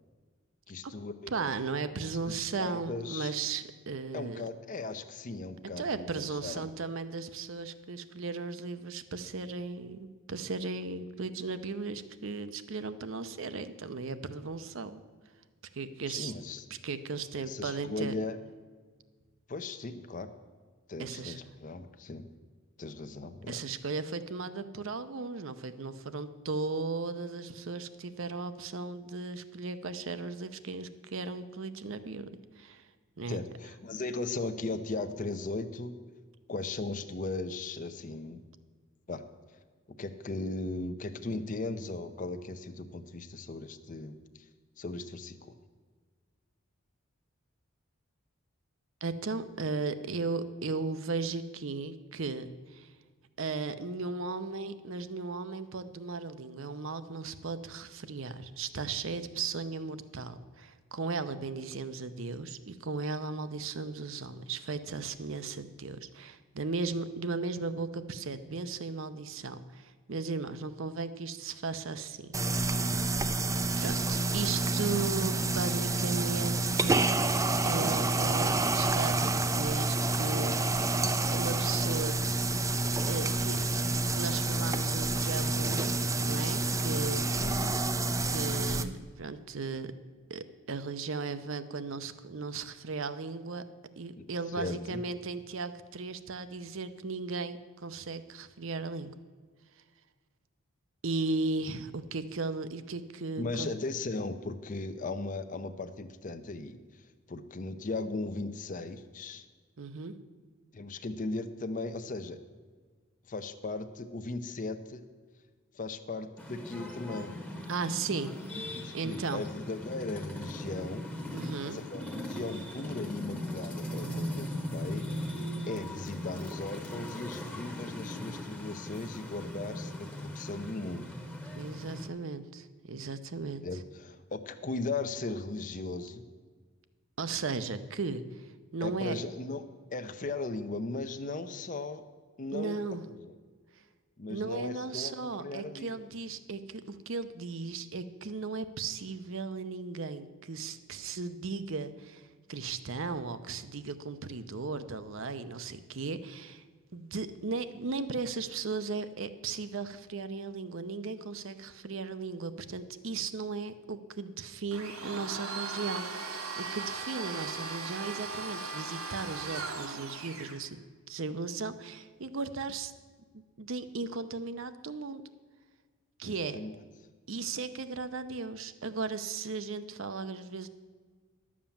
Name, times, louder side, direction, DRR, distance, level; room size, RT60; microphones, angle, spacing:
voice 1, 0.7-1.3 2.0-3.3 4.1-6.7 16.1-16.6 17.5-18.4 19.5-20.3 20.9-22.3 22.8-23.6 33.3-35.9 36.5-38.5 39.1-39.2 40.0-44.2 44.8-45.5 87.4-87.7 94.2-94.3 94.6-95.0 103.4-106.8 107.3-109.5 110.7-112.4 113.3-115.0 115.7-117.3 118.5-121.1 121.6-131.1 133.6-136.3 138.8-142.0 142.4-142.8 143.1-143.3 144.2-146.1 176.2-176.7, left 3 dB, 40° left, 9 dB, 0.6 m, -37 dB
voice 2, 1.3-4.4 5.8-15.0 15.7-16.3 16.8-18.2 21.0-21.4 23.5-32.3 32.6-32.8 33.2-33.4 49.0-52.9 53.4-72.3 73.8-77.1 77.6-80.6 81.3-82.1 83.1-87.3 88.3-89.9 90.3-93.6 94.0-99.1 101.0-103.7 109.8-110.1 117.7-118.4 118.6-119.4 121.3-121.8 131.6-133.6 137.2-139.2 142.5-143.0 144.3-156.6 156.9-170.8 171.1-172.9 173.3-175.2 176.2-176.6 177.3-180.7, right 4 dB, 65° right, 12 dB, 0.7 m, -36 dB
sound 1, 72.3-88.8, right 2 dB, 15° right, 0.4 m, -28 dB
City Traffic (Outdoor), 116.4-132.1, left 1 dB, 5° left, 1.0 m, -39 dB
Domestic sounds home sounds, 164.7-170.6, right 4 dB, 90° right, 1.5 m, -38 dB
11.5 x 7.4 x 7.1 m, 1.5 s
head